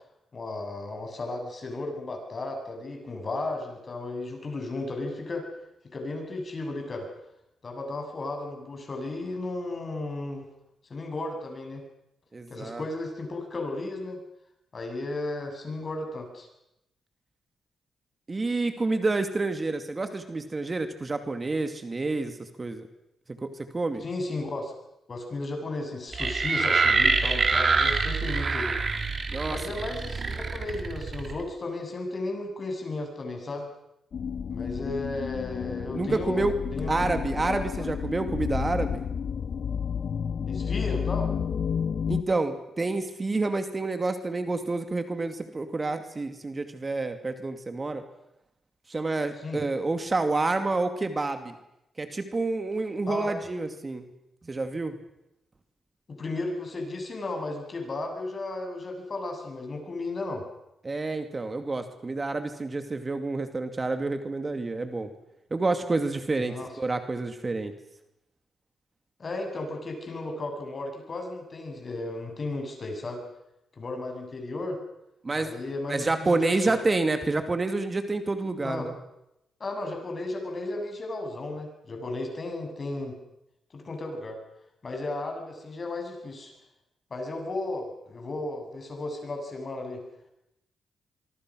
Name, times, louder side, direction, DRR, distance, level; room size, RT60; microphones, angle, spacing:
voice 1, 0.3-5.5 5.9-7.1 7.6-10.5 10.9-11.8 12.5-14.2 14.7-16.5 24.0-24.7 25.1-28.8 29.5-33.7 34.5-36.4 36.7-37.9 40.5-41.3 49.4-49.6 53.1-53.5 56.1-60.5 66.4-66.7 69.2-73.2 73.8-74.8 75.3-76.8 78.6-78.9 79.6-83.2 83.7-84.4 84.8-86.5 87.1-90.0, left 2 dB, 45° left, 4 dB, 7.7 m, -34 dB
voice 2, 12.3-12.8 18.3-22.9 23.4-23.5 23.7-24.0 29.3-29.6 35.9-36.6 36.9-39.1 42.1-48.0 48.9-51.5 52.0-54.1 54.4-54.9 60.8-65.1 65.5-67.7 75.2-75.5 75.9-78.9, right 3 dB, 30° right, 7 dB, 2.4 m, -28 dB
sound 1, 26.1-31.4, right 4 dB, 45° right, 3.5 m, -25 dB
sound 2, 34.1-42.2, left 7 dB, 60° left, 1.0 m, -31 dB
25.0 x 24.0 x 6.4 m, 0.84 s
cardioid pair, 75°, 0 cm